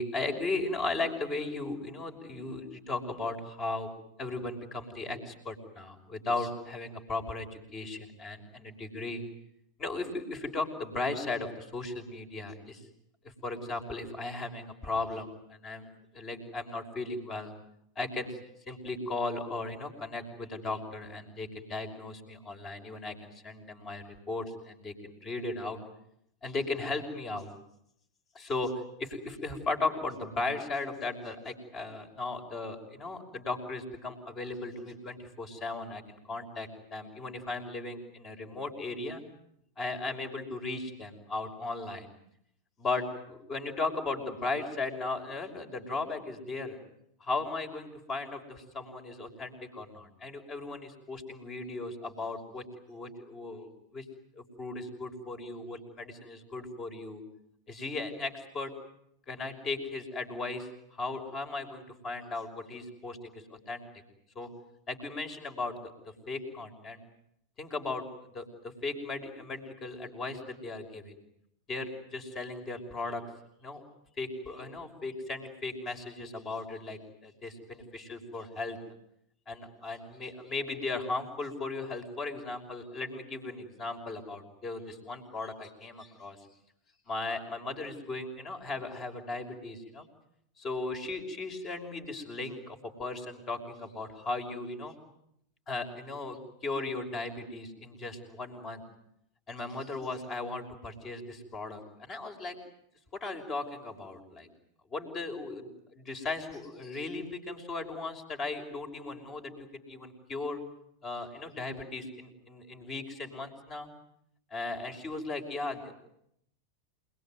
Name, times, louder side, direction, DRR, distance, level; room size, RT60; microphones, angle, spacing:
voice 1, 0.0-3.9 4.2-9.2 9.8-12.9 13.2-15.9 16.1-17.5 18.0-18.4 18.7-25.8 26.4-27.5 28.3-39.2 39.8-42.1 42.8-46.8 47.2-54.1 54.3-57.2 57.7-58.7 59.3-63.9 64.3-64.5 64.9-67.0 67.6-71.1 71.7-73.2 73.6-73.8 74.2-78.8 79.5-86.4 87.1-90.1 90.6-94.9 95.7-98.8 99.5-102.6 103.1-104.5 104.9-110.6 111.0-113.9 114.5-115.9, left 3 dB, 25° left, 5 dB, 6.0 m, -37 dB
27.5 x 21.5 x 9.4 m, 0.76 s
figure-of-eight pair, 90°, 0 cm